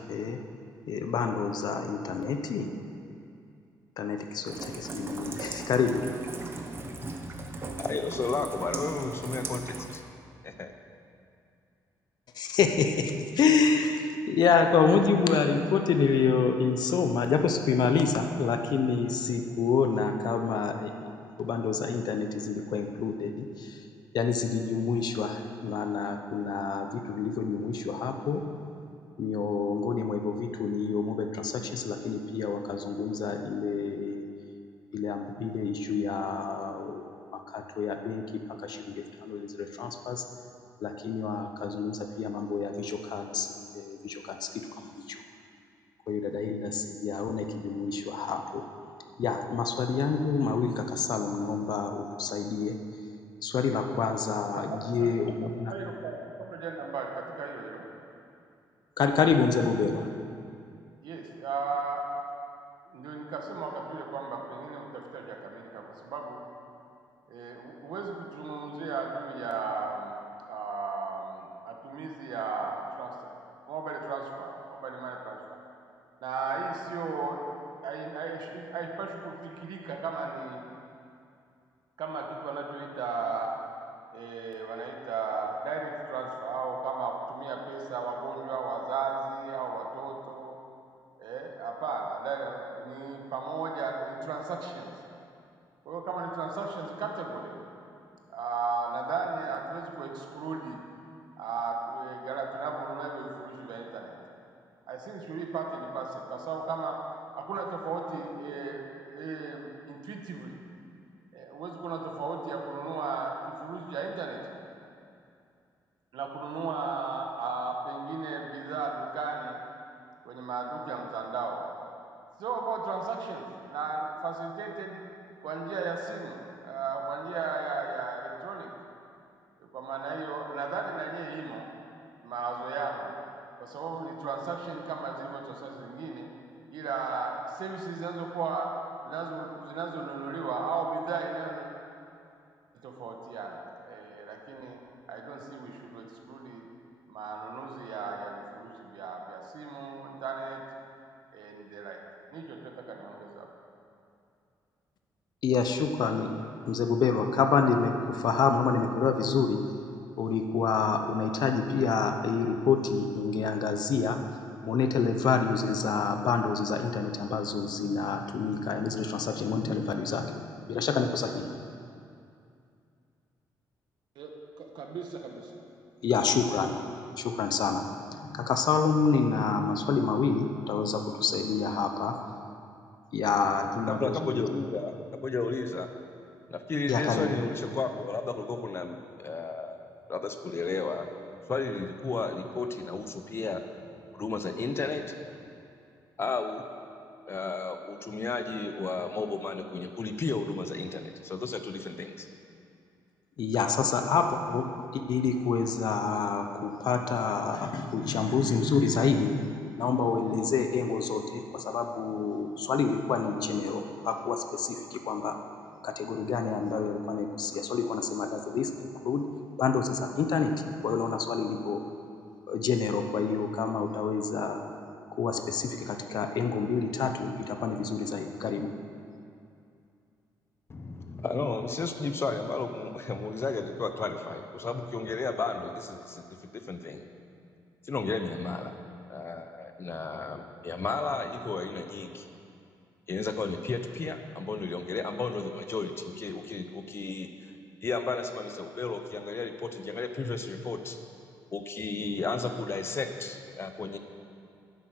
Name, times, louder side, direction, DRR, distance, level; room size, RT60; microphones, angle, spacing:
voice 1, 0.1-0.5 0.9-2.7 4.0-6.1 12.3-21.1 21.4-23.8 24.1-28.4 29.2-34.3 34.9-37.0 37.3-40.2 40.8-45.2 46.1-48.6 49.2-52.8 53.4-55.7 59.0-60.1 155.4-156.3 156.6-159.6 160.2-164.2 164.6-171.6 176.0-176.8 177.2-177.8 178.1-182.2 183.1-184.5 186.9-187.3 203.4-209.5 209.7-215.4 215.8-219.2 219.6-220.5 220.8-221.8 222.5-224.6 225.2-228.7, left 5 dB, 65° left, 7 dB, 0.8 m, -28 dB
Rain, 4.5-10.0, right 3 dB, 30° right, 0.9 m, -38 dB
voice 2, 6.7-10.0 10.4-10.7 183.9-185.9 186.5-189.8 190.1-191.1 191.5-193.6 194.1-195.0 196.2-196.6 197.3-202.3 230.7-237.1 237.8-238.7 239.1-242.3 243.1-247.3 247.8-251.0 251.5-254.0, left 4 dB, 35° left, 7 dB, 0.8 m, -33 dB
voice 3, 54.5-55.1 55.7-57.9 61.0-62.1 62.9-66.4 67.3-70.2 70.5-73.1 73.7-75.6 76.2-80.6 82.0-83.5 84.1-90.5 91.2-94.9 95.8-97.6 98.3-100.8 101.4-104.2 104.9-107.0 107.3-110.6 111.3-114.4 116.1-119.6 120.2-121.7 122.4-125.0 125.4-128.7 129.6-131.7 132.2-133.2 133.6-136.3 136.7-138.7 139.0-141.7 142.8-144.8 145.1-146.7 147.1-150.6 151.3-152.0 152.3-153.5 174.1-175.5, right 4 dB, 85° right, 2 dB, 1.3 m, -35 dB
10.5 x 8.0 x 6.5 m, 2.5 s
cardioid pair, 130°, 7 cm